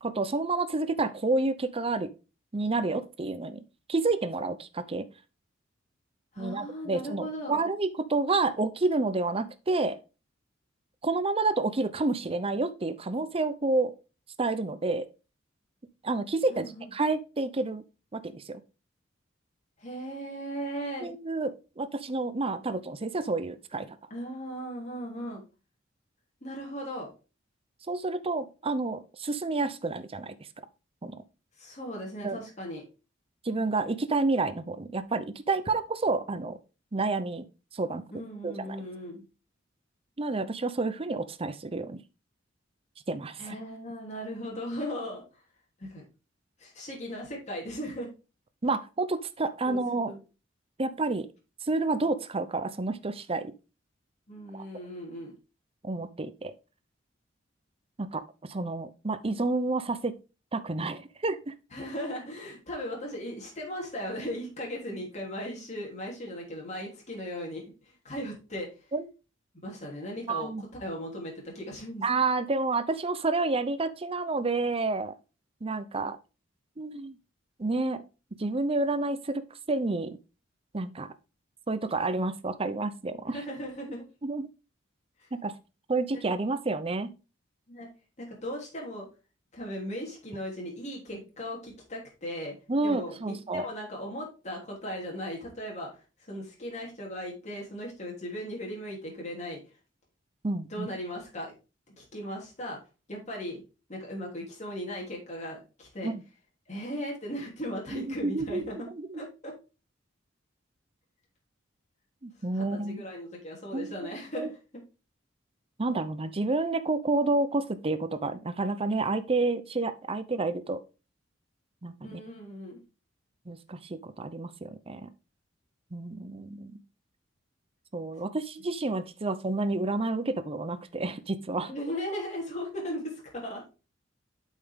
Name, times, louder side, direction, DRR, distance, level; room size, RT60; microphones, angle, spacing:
voice 1, 0.0-2.1 2.5-3.6 3.9-5.1 6.4-10.0 11.0-13.9 14.4-15.1 16.0-17.8 18.1-18.6 21.0-23.9 27.9-30.4 31.0-31.2 32.2-32.4 33.4-36.6 36.9-37.5 37.7-38.0 38.4-38.8 40.2-42.0 43.1-43.6 48.6-50.1 50.8-51.3 51.6-53.5 54.5-54.6 55.8-56.5 58.0-58.2 58.5-60.1 60.5-61.5 68.9-69.1 70.3-70.6 72.0-75.2 75.6-76.2 76.8-77.2 77.6-78.0 78.4-80.2 80.7-81.1 81.7-83.4 84.2-84.5 85.3-85.6 85.9-87.1 92.7-93.7 100.4-100.9 106.0-106.2 107.9-109.3 112.2-113.0 113.7-113.9 114.4-114.5 115.8-120.8 121.8-122.2 123.5-125.1 125.9-126.8 127.9-131.7, right 3 dB, 30° right, 12 dB, 0.7 m, -29 dB
voice 2, 6.3-7.6 16.5-16.8 19.8-21.1 24.1-25.4 26.4-27.1 31.6-32.8 38.1-39.2 43.4-45.4 45.8-46.0 46.6-48.1 49.7-49.8 50.1-50.2 54.3-55.3 61.7-68.7 69.6-70.5 70.8-72.0 83.3-84.1 85.2-85.3 87.7-87.9 88.2-89.1 89.5-92.5 92.8-99.6 100.7-101.5 102.0-102.8 103.1-103.6 103.9-106.1 106.7-108.8 109.1-109.5 112.5-114.8 122.0-122.8 131.7-133.6, equal, 40° left, -2 dB, 3.2 m, -37 dB
8.3 x 5.5 x 3.6 m, 0.31 s
head